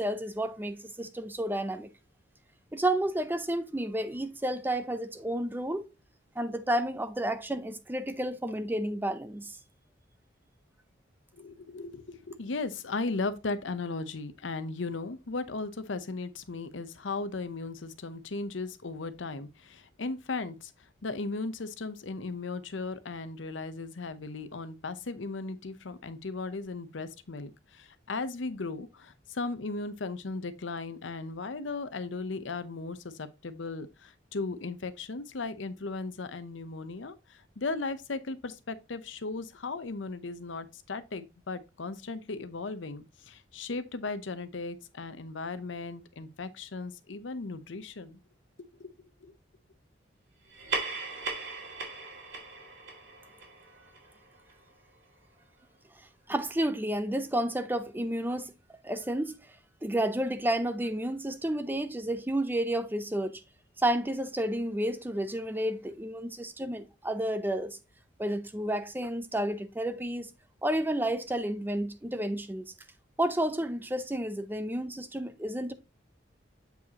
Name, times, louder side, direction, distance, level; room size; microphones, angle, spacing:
voice 1, 0.0-1.9 2.7-5.8 6.4-9.6 56.3-58.5 58.8-59.4 59.8-63.4 63.8-67.8 68.2-70.3 70.6-72.6 73.2-75.7, right 1 dB, 10° right, 0.6 m, -31 dB
voice 2, 11.3-20.7 21.0-48.2 48.8-48.9 49.2-49.3, left 3 dB, 80° left, 0.7 m, -36 dB
sound 1, 50.4-55.3, right 4 dB, 65° right, 2.4 m, -39 dB
8.0 x 4.8 x 2.9 m
head